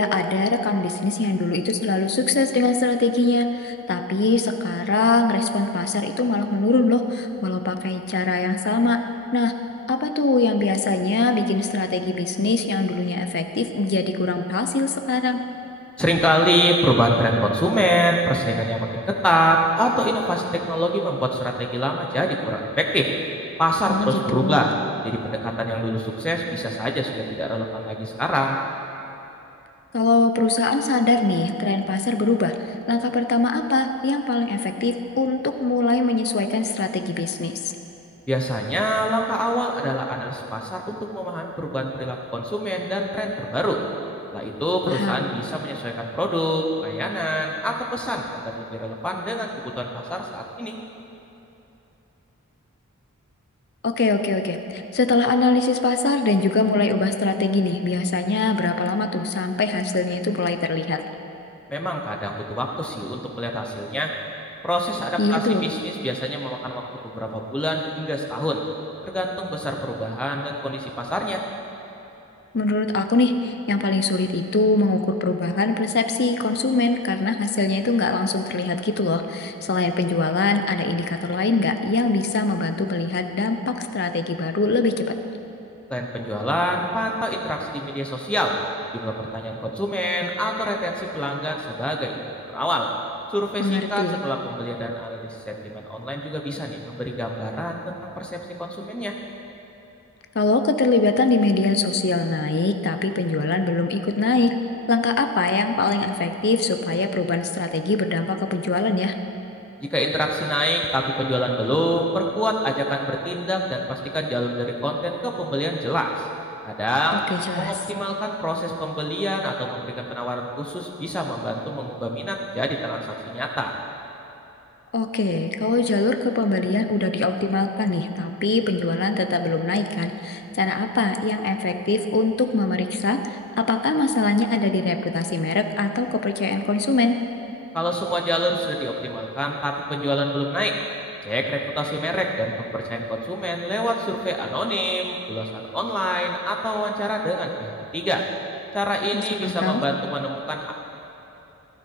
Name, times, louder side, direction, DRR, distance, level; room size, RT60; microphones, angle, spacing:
voice 1, 0.0-9.0 9.3-9.5 9.9-15.4 23.9-24.7 29.9-37.6 44.9-45.2 53.8-61.0 65.2-65.6 72.5-85.1 93.6-94.2 100.3-104.5 104.9-109.1 117.1-117.7 124.9-137.1 149.1-149.8, left 3 dB, 50° left, 8 dB, 0.7 m, -22 dB
voice 2, 16.0-23.1 23.6-24.7 25.0-28.6 38.3-43.8 44.3-50.7 61.7-64.1 64.6-68.6 69.0-71.4 85.9-88.6 88.9-92.2 92.5-92.9 93.3-99.1 109.9-116.3 116.6-117.2 117.6-123.8 137.7-140.8 141.2-148.2 148.7-150.7, equal, 5° left, 0 dB, 0.9 m, -25 dB
16.0 x 11.5 x 4.7 m, 3.0 s
head